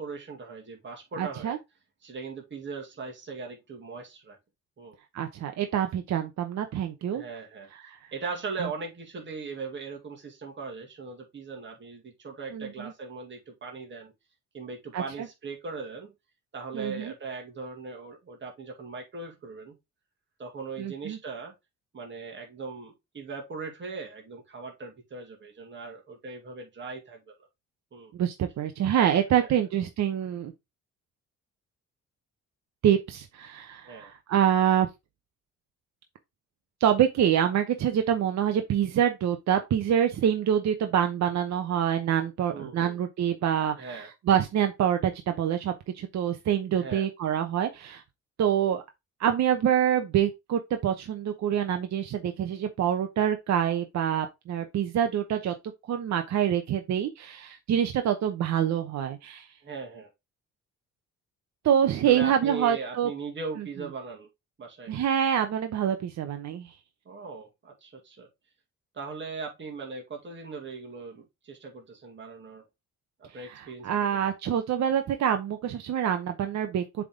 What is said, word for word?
ডেকোরেশনটা হয় যে বাষ্পটা আচ্ছা। হয় সেটা কিন্তু পিজ্জার স্লাইসটাকে আরেকটু ময়েস্ট রাখে। হুম। আচ্ছা, এটা আমি জানতাম না। Thank you. হ্যাঁ, হ্যাঁ। এটা আসলে হুম। অনেক কিছুতেই এভাবে এরকম সিস্টেম করা যায়। শুধুমাত্র পিজ্জা না। আপনি যদি ছোট হুম, একটা হুম। গ্লাসের মধ্যে একটু পানি দেন কিংবা একটু পানি আচ্ছা। স্প্রে করে দেন, তাহলে হুম, হুম। এটা এক ধরনের ও ওটা আপনি যখন মাইক্রোওয়েভ করবেন, তখন ওই হুম, হুম। জিনিসটা মানে একদম ইভাপোরেট হয়ে একদম খাবারটার ভিতরে যাবে। এজন্য আর ওটা এভাবে ড্রাই থাকবে না। হুম। বুঝতে পেরেছি। হ্যাঁ, এটা হ্যাঁ, একটা হ্যাঁ। Interesting tips. হ্যাঁ। আ তবে কি আমার কাছে যেটা মনে হয় যে পিজ্জার ডোটা, পিজ্জার সেম ডো দিয়ে তো বান বানানো হয়, নান প হুম, নান হুম। রুটি বা হ্যাঁ, বাসনিয়ান পরোটা যেটা বলে সবকিছু তো সেম হ্যাঁ। ডোতেই করা হয়। তো আমি আবার বেক করতে পছন্দ করি। আর আমি জিনিসটা দেখেছি যে পরোটার গায়ে বা আপনার পিজ্জা ডোটা যতক্ষণ মাখায় রেখে দেই, জিনিসটা তত ভালো হয়। হ্যাঁ, হ্যাঁ। তো মানে সেইভাবে আপনি হয়তো আপনি নিজেও হুম, পিজ্জা হুম। বানান বাসায়? হ্যাঁ, আমি অনেক ভালো পিজ্জা বানাই। ও আচ্ছা, আচ্ছা। তাহলে আপনি মানে কতদিন ধরে এগুলো চেষ্টা করতেছেন বানানোর? আপনার এক্সপেরিয়েন্স আ কিরকম? ছোটবেলা থেকে আম্মুকে সবসময় রান্না-বান্নার বেক কর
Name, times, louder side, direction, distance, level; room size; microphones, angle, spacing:
voice 1, 0.0-1.6 2.0-4.4 4.8-5.0 7.1-7.7 8.1-14.1 14.5-16.1 16.5-19.8 20.4-21.5 21.9-27.3 27.9-28.1 29.4-29.5 33.8-34.1 42.5-43.0 43.8-44.1 46.7-47.1 59.6-60.1 62.0-64.3 64.6-64.9 67.1-68.3 68.9-72.6 73.2-74.2, right 4 dB, 40° right, 2.2 m, -39 dB
voice 2, 1.2-1.6 5.1-7.2 7.8-8.0 12.5-12.9 14.9-15.3 16.7-17.1 20.8-21.2 28.1-30.5 32.8-34.9 36.8-48.0 48.4-48.8 49.2-55.5 55.9-59.5 61.6-63.1 64.9-66.7 73.4-76.8, right 9 dB, 65° right, 0.8 m, -26 dB
7.6 x 3.6 x 3.7 m
cardioid pair, 90°, 30 cm